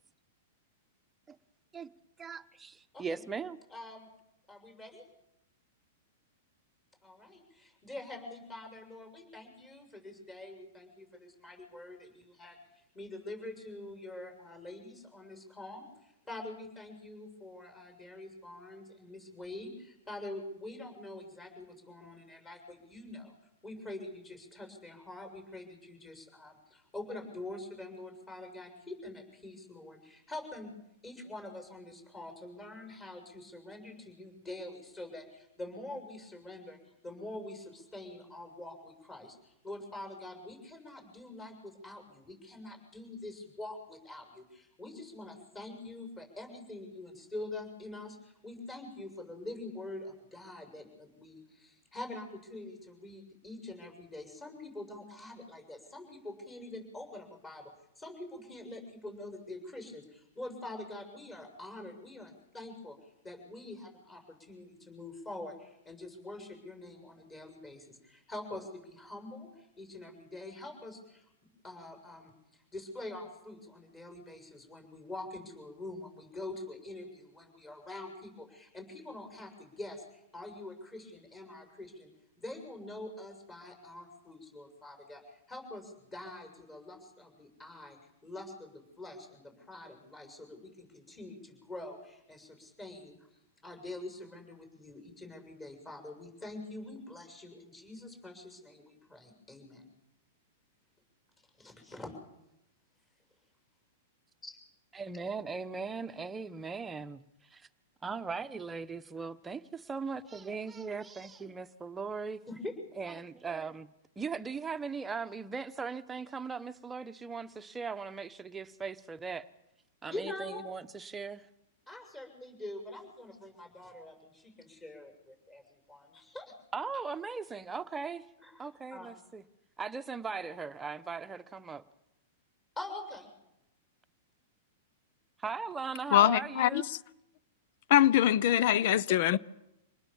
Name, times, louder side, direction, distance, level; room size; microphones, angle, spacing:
voice 1, 2.2-3.6 104.9-107.2 107.5-107.7 108.0-112.4 113.0-113.9 114.2-119.5 120.0-121.5 126.7-128.2 128.6-129.4 129.8-131.8 135.4-136.9, right 5 dB, 15° right, 1.1 m, -39 dB
voice 2, 3.7-4.1 4.5-5.1 7.0-23.3 23.6-30.7 31.0-36.8 37.0-57.7 58.0-63.0 63.2-71.3 71.6-82.1 82.4-93.2 93.6-99.8 101.6-102.1 104.4-104.6 112.5-112.7 120.1-120.6 121.9-126.5 128.4-129.1 132.8-133.3 139.3-139.4, left 2 dB, 15° left, 7.3 m, -45 dB
voice 3, 136.1-136.8 137.9-139.4, left 12 dB, 60° left, 0.8 m, -23 dB
27.0 x 19.5 x 7.4 m
hypercardioid pair, 125°, 0 cm